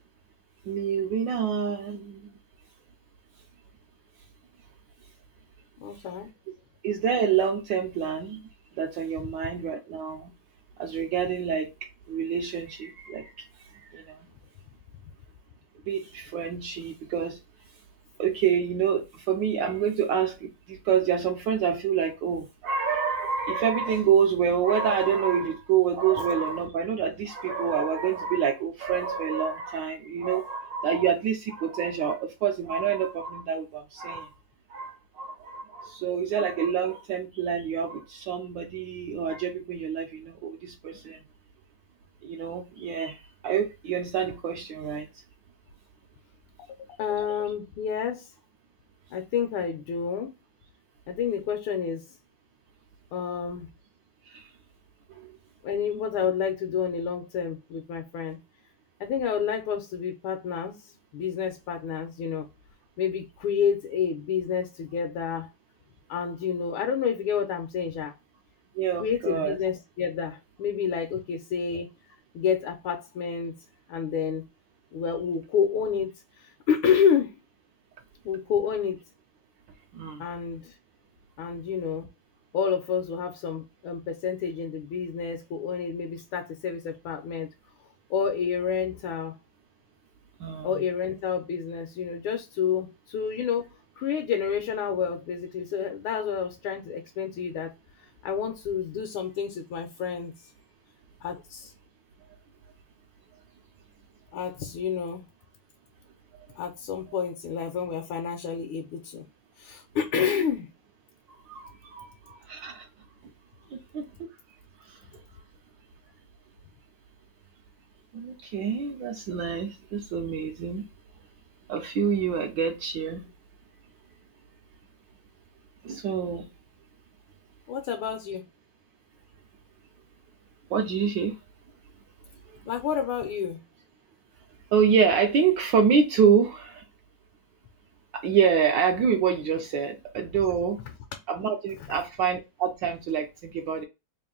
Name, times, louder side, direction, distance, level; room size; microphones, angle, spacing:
voice 1, 0.7-2.2 6.8-8.4 8.7-10.3 10.8-13.5 13.7-14.2 15.9-17.4 18.2-34.3 34.7-41.2 42.2-45.1 54.3-54.5 55.1-55.3 68.7-69.6 79.9-80.2 90.4-90.7 111.5-112.9 113.7-114.0 114.8-115.0 118.1-120.8 121.7-123.3 125.8-126.5 130.7-131.4 134.7-136.8 138.1-140.8 141.3-143.8, right 7 dB, 75° right, 1.1 m, -27 dB
voice 2, 5.8-6.3 9.2-9.3 47.0-48.3 49.1-50.3 51.1-52.2 53.1-53.7 55.6-58.4 59.0-62.5 63.0-65.5 66.1-68.1 69.0-71.9 72.3-73.5 73.9-74.4 74.9-77.4 78.2-79.0 80.2-80.8 81.4-82.1 82.5-87.5 88.1-89.3 90.6-93.7 94.0-100.5 101.2-101.7 104.3-105.3 106.6-109.3 109.6-110.7 127.7-128.5 132.7-133.6 141.8-142.0, left 7 dB, 80° left, 1.4 m, -29 dB
3.5 x 2.5 x 3.7 m
omnidirectional pair, 2.4 m